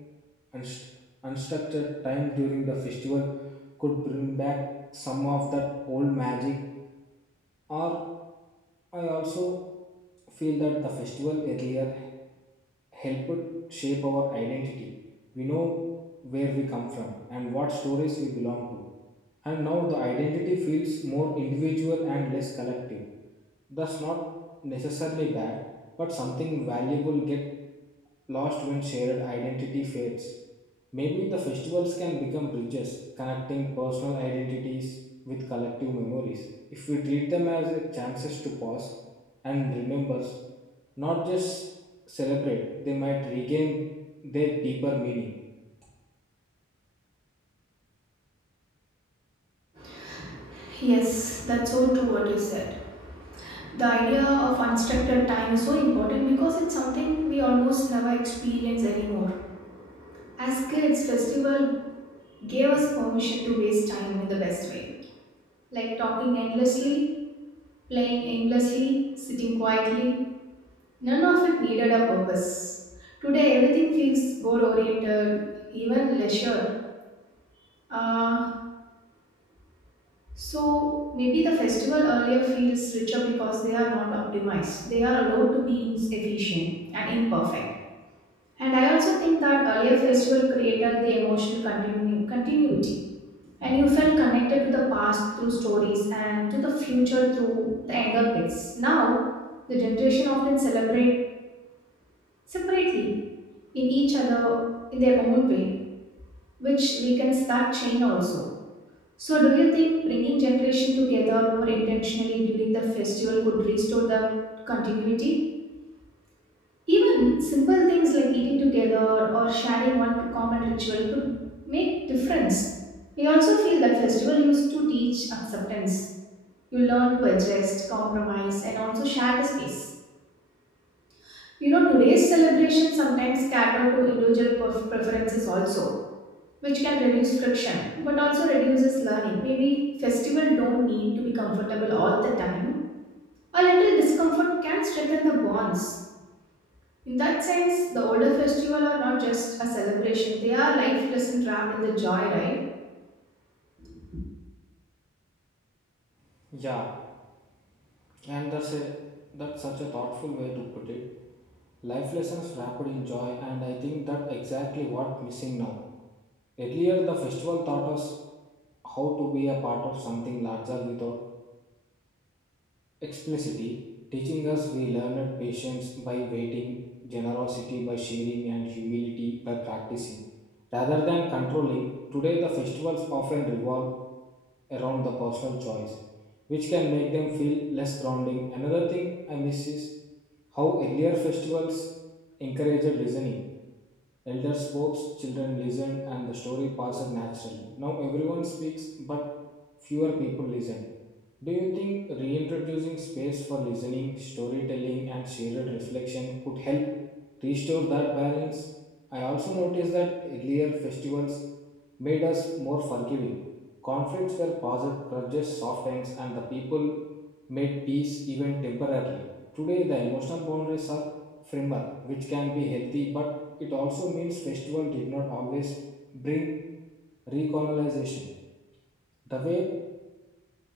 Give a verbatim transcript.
unst- unstructured time during the festival could bring back some of that old magic. Or I also feel that the festival earlier helped shape our identity. We know where we come from and what stories we belong to. And now the identity feels more individual and less collective. That's not necessarily bad, but something valuable get lost when shared identity fades. Maybe the festivals can become bridges connecting personal identities with collective memories if we treat them as a chances to pause and remember, not just celebrate, they might regain their deeper meaning. Yes, that's so true what you said. The idea of unstructured time is so important because it's something we almost never experience anymore. As kids, festival gave us permission to waste time in the best way, like talking endlessly, playing aimlessly, sitting quietly. None of it needed a purpose. Today, everything feels goal oriented, even leisure. Uh, so maybe the festival earlier feels richer because they are not optimized. They are allowed to be inefficient and imperfect. And I also think that earlier festival created the emotional continu- continuity. And you felt connected to the past through stories and to the future through the younger kids. Now, the generation often celebrate separately in each other in their own way, which weakens that chain also. So, do you think bringing generation together more intentionally during the festival could restore the continuity? Even simple things like eating together or sharing one common ritual could make difference. I also feel that festival used to teach acceptance. You learn to adjust, compromise, and also share the space. You know, today's celebrations sometimes cater to individual pref- preferences also, which can reduce friction, but also reduces learning. Maybe festival don't need to be comfortable all the time. A little discomfort can strengthen the bonds. In that sense, the older festival are not just a celebration; they are life lessons wrapped in the joy, right? Yeah, and that's a that's such a thoughtful way to put it. Life lessons wrapped in joy, and I think that exactly what missing now. Earlier, the festival taught us how to be a part of something larger without explicitity, teaching us we learned patience by waiting, generosity by sharing, and humility by practicing. Rather than controlling, today the festivals often revolve around the personal choice, which can make them feel less grounding. Another thing I miss is how earlier festivals encouraged listening. Elders spoke, children listened, and the story passed naturally. Now everyone speaks, but fewer people listen. Do you think reintroducing space for listening, storytelling, and shared reflection could help restore that balance? I also noticed that earlier festivals made us more forgiving. Conflicts were paused, grudges softened, and the people made peace even temporarily. Today, the emotional boundaries are firmer, which can be healthy, but it also means festival did not always bring recolonization. The way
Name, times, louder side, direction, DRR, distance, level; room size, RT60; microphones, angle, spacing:
voice 1, 1.2-3.3 3.8-4.6 4.9-6.6 7.7-8.0 8.9-9.6 10.4-12.1 12.9-13.4 13.7-14.9 15.3-15.8 16.2-18.8 19.4-23.0 23.7-24.2 24.6-25.6 26.0-27.4 28.3-30.3 30.9-34.9 35.3-36.4 36.7-38.9 39.4-40.3 41.0-41.6 42.1-43.8 44.2-45.3 156.5-156.9 158.2-158.9 159.3-161.0 161.8-165.8 166.6-168.1 168.8-171.2 173.0-173.8 174.1-176.8 177.0-180.2 180.7-183.9 184.7-185.9 186.5-189.9 190.5-191.9 192.4-193.4 194.3-199.2 199.8-200.8 201.4-206.9 207.4-208.6 209.1-211.4 212.0-213.3 213.8-217.0 217.5-219.2 219.5-221.1 221.5-223.3 223.6-225.7 226.1-226.5 227.3-228.3 229.3-229.6, left 1 dB, ahead, -8 dB, 0.4 m, -29 dB
voice 2, 49.7-61.8 62.4-64.9 65.7-67.0 67.9-69.0 69.4-70.1 71.0-72.7 73.2-75.4 75.7-76.7 77.9-78.5 80.4-80.9 81.1-87.6 88.6-92.9 93.6-99.1 99.7-101.1 102.5-103.1 103.7-104.6 104.9-105.7 106.6-108.4 109.2-114.2 114.7-115.3 116.9-121.3 121.7-122.6 123.2-126.0 126.7-129.8 131.2-135.9 136.6-142.7 143.5-145.9 147.1-152.5, right 1 dB, 30° right, -7 dB, 1.4 m, -23 dB
5.7 x 3.0 x 2.3 m, 1.2 s
head